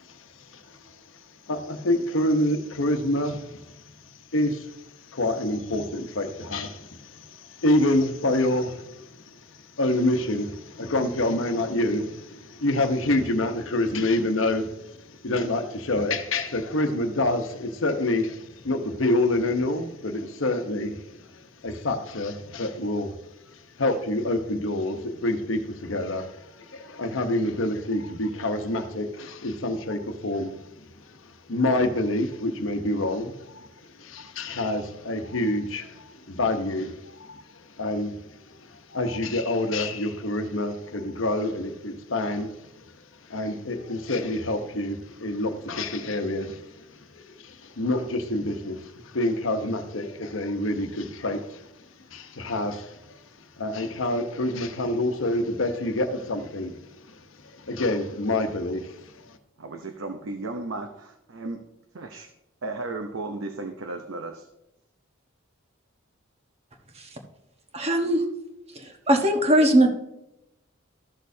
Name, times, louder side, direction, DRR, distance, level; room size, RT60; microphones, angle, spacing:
voice 1, 0.0-1.0 1.5-3.8 4.0-23.2 23.5-43.0 43.3-51.7 52.1-53.2 53.6-56.8 57.1-59.3, left 1 dB, 75° left, 7 dB, 1.0 m, -27 dB
voice 2, 59.6-61.6 61.9-62.3 62.6-64.5, right 2 dB, 75° right, 5 dB, 0.7 m, -34 dB
voice 3, 67.7-68.2 68.7-69.9, right 1 dB, 30° right, 4 dB, 1.1 m, -20 dB
13.5 x 6.4 x 2.7 m, 0.87 s
head